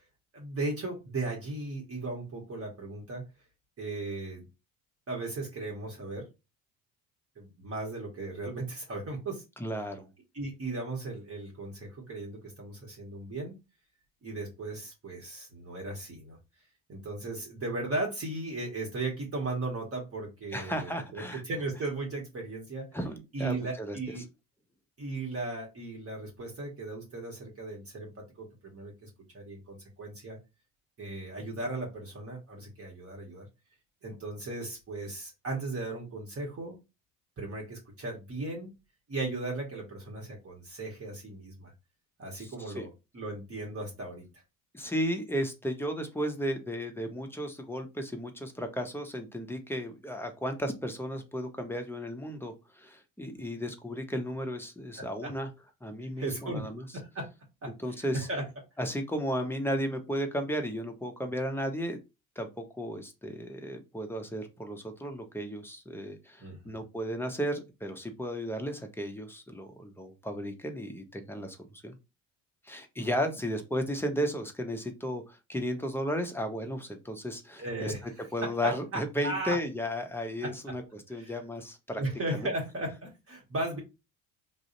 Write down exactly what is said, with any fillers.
De hecho, de allí iba un poco la pregunta. Eh, a veces creemos saber, eh, más de lo que realmente sabemos, Claro. y y damos el el consejo creyendo que estamos haciendo un bien, y después, pues, no era así, ¿no? Entonces, de verdad, sí, e estoy aquí tomando nota porque creo que tiene usted mucha experiencia, Ah, y la muchas gracias. y y la y la respuesta que da usted acerca del ser empático, que primero hay que escuchar y en consecuencia, eh, ayudar a la persona, ahora sí que ayudar, ayudar. Entonces, pues, antes de dar un consejo, primero hay que escuchar bien y ayudarle a que la persona se aconseje a sí misma, así como Sí. lo lo entiendo hasta ahorita. Sí, este, yo después de de de muchos golpes y muchos fracasos entendí que a a cuántas personas puedo cambiar yo en el mundo, y y descubrí que el número es es a una, a mí Es mismo nada un más. Entonces, así como a mí nadie me puede cambiar y yo no puedo cambiar a nadie, tampoco, este, puedo hacer por los otros lo que ellos, eh, no Ujú. pueden hacer, pero sí puedo ayudarles a que ellos lo lo fabriquen y tengan la solución. Y ya, si después dicen de eso: "Es que necesito quinientos dólares", ah, bueno, pues entonces, Eh. este, te puedo dar veinte, ya ahí es una cuestión ya más práctica, ¿no? Vas bi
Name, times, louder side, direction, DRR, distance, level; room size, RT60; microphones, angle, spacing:
voice 1, 0.3-3.2 3.8-4.5 5.1-6.3 7.4-9.4 10.3-13.5 14.2-16.4 16.9-22.9 23.3-24.2 25.0-28.1 28.4-29.1 29.3-30.4 31.0-33.5 34.0-36.8 37.4-38.7 39.1-41.7 42.2-44.2 55.2-55.3 56.0-57.3 57.6-58.4 66.4-66.6 77.6-79.6 80.4-80.5 81.1-81.4 82.0-83.8, right 2 dB, 35° right, -1 dB, 1.0 m, -36 dB
voice 2, 9.6-10.1 20.5-21.4 22.9-24.0 42.4-42.9 44.7-55.5 55.8-56.9 57.8-58.3 58.8-62.0 62.4-72.0 72.6-77.9 78.3-82.0 82.3-82.5, equal, 5° left, 5 dB, 0.5 m, -34 dB
2.5 x 2.0 x 2.5 m, 0.26 s
hypercardioid pair, 60°, 40 cm